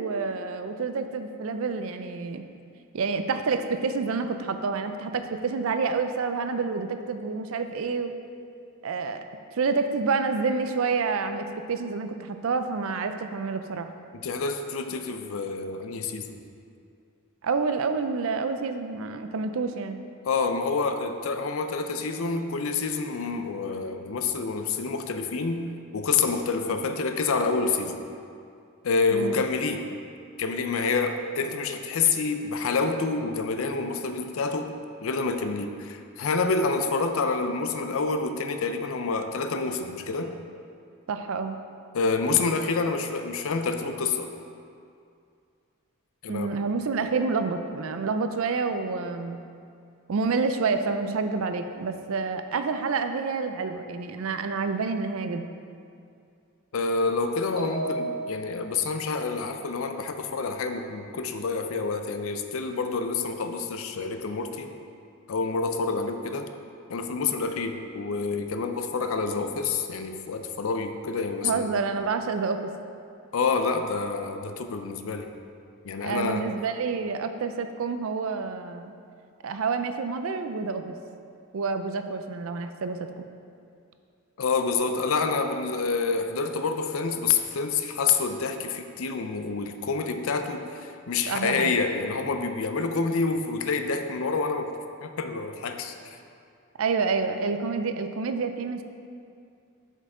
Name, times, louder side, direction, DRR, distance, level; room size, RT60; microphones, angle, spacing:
voice 1, 0.0-2.4 2.9-8.1 8.8-9.2 9.6-13.9 17.4-20.0 29.1-29.4 41.1-41.6 46.3-49.4 50.1-55.5 71.4-72.6 76.0-78.9 79.4-81.0 81.5-83.0 91.3-91.7 96.8-98.8, right 4 dB, 65° right, 8 dB, 0.4 m, -28 dB
voice 2, 14.2-16.4 20.2-28.0 28.8-29.9 30.4-40.4 41.9-44.3 46.2-46.5 56.7-64.7 65.3-66.5 66.9-71.7 73.3-75.3 75.8-76.4 84.4-94.7 95.0-96.0, left 4 dB, 70° left, 7 dB, 0.5 m, -28 dB
sound 1, 57.6-58.7, right 2 dB, 45° right, 1.7 m, -33 dB
7.8 x 5.5 x 3.7 m, 2.4 s
head